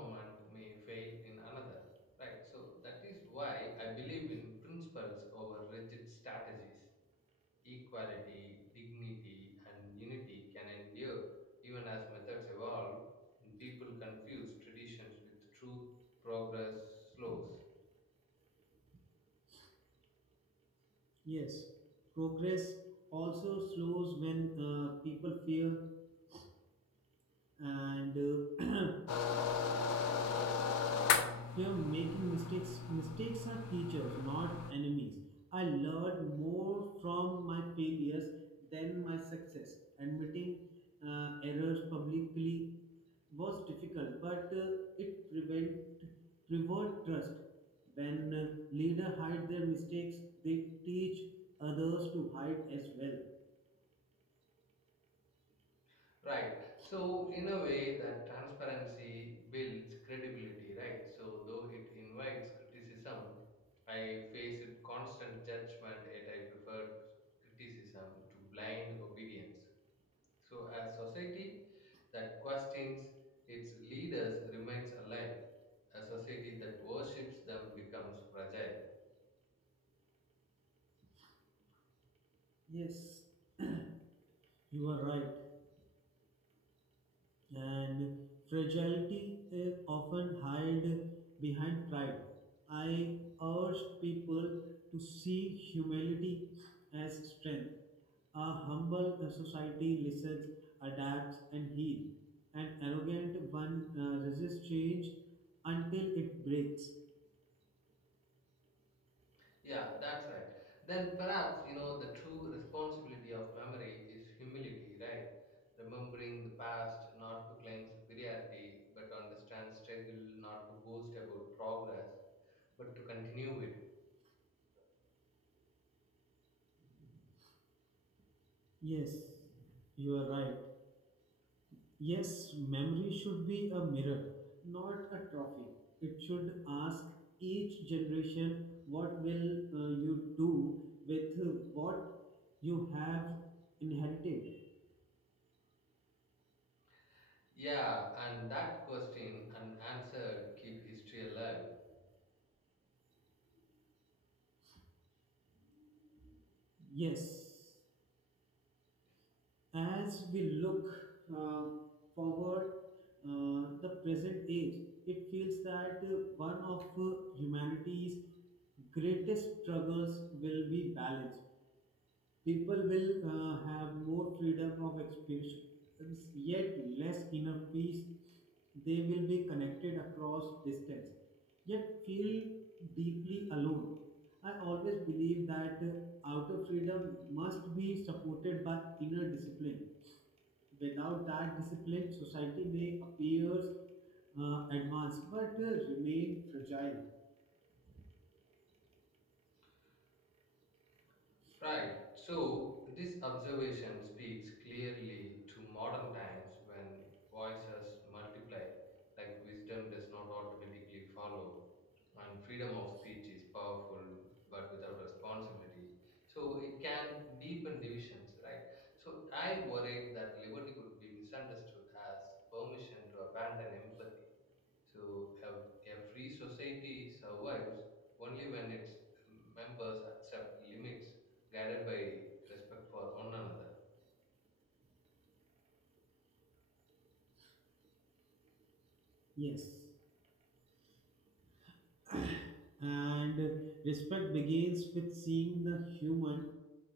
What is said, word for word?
and may fail in another, right? So that is why I believe in principles over rigid strategies. Equality, dignity, and unity can endure even as methods evolve and people confuse traditions with truth, progress slows. Yes, progress also slows when uh, people fear and uh, fear making mistakes. Mistakes are teachers, not enemies. I learned more from my failures than my success. Admitting uh, errors publicly was difficult, but uh, it prevent provide trust. When uh, leaders hide their mistakes, they teach others to hide as well. Right. So, in a way, that transparency builds credibility, right? So, though it invites criticism, I faced constant judgment, yet I preferred criticism to blind obedience. So, as society that questions its leaders remains alive, a society that worships them becomes fragile. Yes, you are right. And fragility uh, often hide behind pride. I urge people to see humility as strength. A humble uh, society listens, adapts, and heals. An arrogant one uh, resists change until it breaks. Yeah, that's right. Then perhaps, you know, the true responsibility of memory is humility, right? Remembering the past not to claim superiority, but to understand struggle, not to boast about progress, but to continue it. Yes, you are right. Yes, memory should be a mirror, not a trophy. It should ask each generation what will uh, you do with uh, what you have inherited. Yeah, and that question unanswered keep history alive. Yes, as we look uh, forward uh, the present age, it feels that uh, one of uh, humanity's greatest struggles will be balance. People will uh, have more freedom of expression, yet less inner peace. They will be connected across distance, yet feel deeply alone. I always believe that uh, outer freedom must be supported by inner discipline. Without that discipline, society may appear uh, advanced but uh, remain fragile. Right. So this observation speaks clearly to modern times when voices multiply, like wisdom does not automatically follow, and freedom of speech is powerful but without responsibility. So it can deepen divisions, right? So I worried that liberty could be misunderstood as permission to abandon empathy. So a, a free society survives only when its members accept limits guided by respect for one another. Yes. And respect begins with seeing the human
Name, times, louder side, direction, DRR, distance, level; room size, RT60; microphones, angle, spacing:
voice 1, 0.0-1.9 2.2-6.8 7.6-11.2 11.6-13.0 13.4-15.1 15.5-15.8 16.2-17.6 55.9-63.3 63.9-66.9 67.4-69.5 70.4-73.1 73.5-75.4 75.9-78.8 109.4-115.3 115.8-122.2 122.8-123.8 146.9-151.8 153.5-153.6 155.6-156.3 201.6-207.1 207.3-208.7 209.2-211.6 212.1-215.9 216.3-224.1 224.9-227.8 228.2-228.9 229.3-231.1 231.5-233.7, equal, 35° left, -2 dB, 1.1 m, -46 dB
voice 2, 21.2-21.7 22.2-22.7 23.1-25.8 26.3-26.5 27.6-29.0 30.0-30.1 31.6-35.2 35.5-38.3 38.7-40.6 41.0-42.7 43.3-46.1 46.5-47.3 48.0-50.1 50.4-51.2 51.6-53.2 81.2-81.3 82.7-83.2 83.6-83.9 84.7-85.3 87.5-88.1 88.5-91.0 91.4-92.2 92.7-93.1 93.4-94.5 94.9-97.7 98.3-100.5 100.8-102.0 102.5-105.1 105.6-106.9 127.0-127.1 127.4-127.5 128.8-129.2 130.0-130.6 132.0-134.3 134.6-135.7 136.0-137.0 137.4-138.6 138.9-140.8 141.0-142.0 142.6-143.4 143.8-144.6 154.7-154.8 156.8-157.7 159.7-161.7 162.2-162.7 163.2-164.7 165.1-168.1 168.8-171.3 172.5-175.6 176.0-178.0 178.7-181.1 181.7-182.5 182.8-183.9 184.4-186.0 186.2-190.2 190.8-193.7 194.3-197.0 201.5-201.6 237.4-237.5 239.4-239.9 241.6-241.7 242.1-246.5, right 2 dB, 25° right, 3 dB, 0.3 m, -39 dB
sound 1, 29.1-34.7, left 6 dB, 85° left, 0.4 m, -37 dB
3.8 x 2.5 x 4.2 m, 1.1 s
head